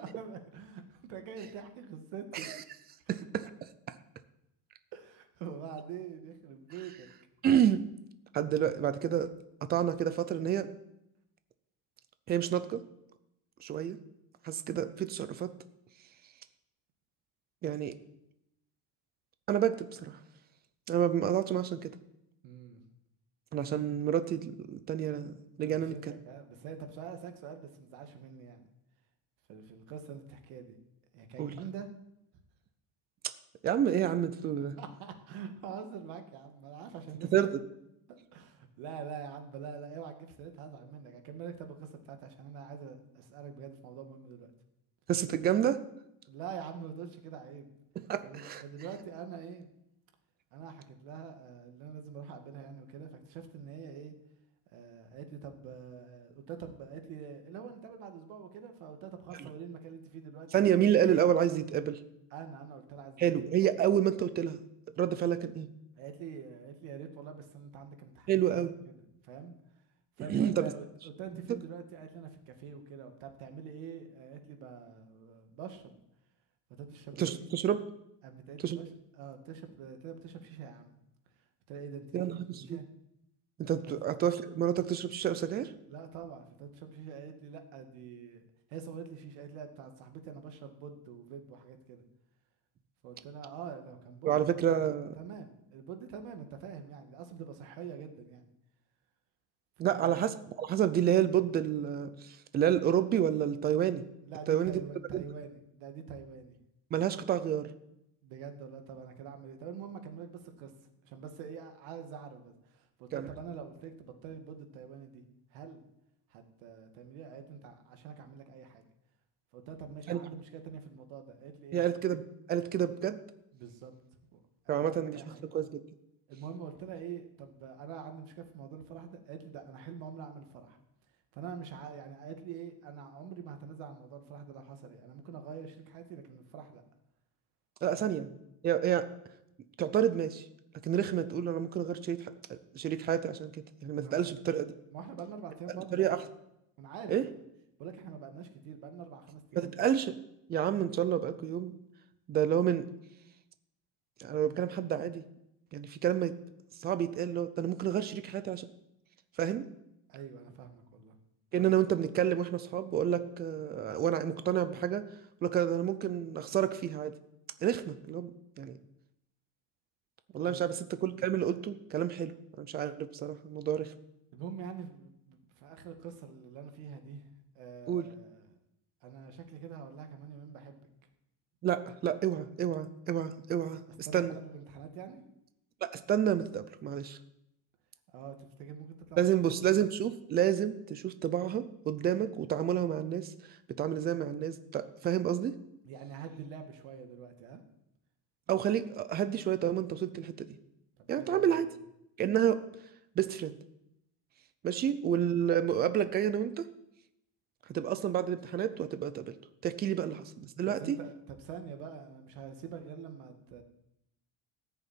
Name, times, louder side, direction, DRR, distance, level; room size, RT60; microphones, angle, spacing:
voice 1, 0.0-2.5 3.1-3.2 4.9-7.1 22.4-22.8 25.6-28.7 29.5-30.8 31.1-31.9 34.8-37.5 38.1-44.5 46.3-47.7 48.2-49.7 50.5-54.1 54.7-60.7 62.3-63.4 66.0-68.7 69.2-69.5 70.2-75.9 76.8-77.5 78.2-78.8 79.2-81.0 81.7-82.2 82.6-82.8 83.9-84.0 85.5-85.6 85.9-88.4 88.7-92.0 93.0-94.7 95.2-98.5 99.8-100.2 104.2-106.6 108.2-110.7 111.0-115.2 115.5-115.8 116.3-118.8 119.5-121.9 123.5-123.9 124.3-125.4 126.3-130.8 131.3-136.8 138.0-138.1 143.9-144.3 144.9-146.2 146.8-147.1 147.8-149.9 160.1-161.1 170.4-170.6 174.3-177.3 177.6-178.5 179.0-180.8 184.0-185.2 188.1-189.5 195.8-197.6 201.0-201.8 210.6-213.6, right 7 dB, 65° right, 6 dB, 2.1 m, -45 dB
voice 2, 3.1-3.4 7.4-7.8 8.3-9.3 9.6-10.7 12.3-12.8 13.6-14.0 14.4-15.5 17.6-17.9 19.5-20.2 20.9-21.9 23.5-26.1 31.4-31.6 33.6-34.8 37.3-37.6 45.1-45.8 48.1-48.6 59.4-59.5 60.5-62.0 63.2-64.6 65.0-65.7 68.3-68.7 70.3-70.7 77.2-77.8 78.6-78.8 82.1-82.8 83.6-85.7 94.3-95.1 99.8-104.0 104.5-104.8 105.1-105.2 106.9-107.7 113.1-113.3 120.1-120.2 121.7-122.2 122.5-123.2 124.7-125.8 137.8-138.3 138.6-139.1 139.8-140.4 140.8-144.7 145.9-146.2 147.1-147.2 149.6-150.2 150.5-151.8 152.3-152.9 154.2-155.2 155.7-156.3 156.8-158.7 159.4-159.7 161.5-165.0 165.4-167.1 167.6-168.8 170.3-173.9 177.9-178.1 181.6-184.4 185.8-187.2 189.2-193.3 193.8-195.6 198.5-200.5 201.1-201.7 202.2-202.6 203.2-203.6 204.6-206.7 207.7-209.3 209.6-211.0, right 10 dB, 20° right, 12 dB, 0.4 m, -29 dB
14.5 x 6.8 x 9.2 m, 0.82 s
cardioid pair, 180°, 47 cm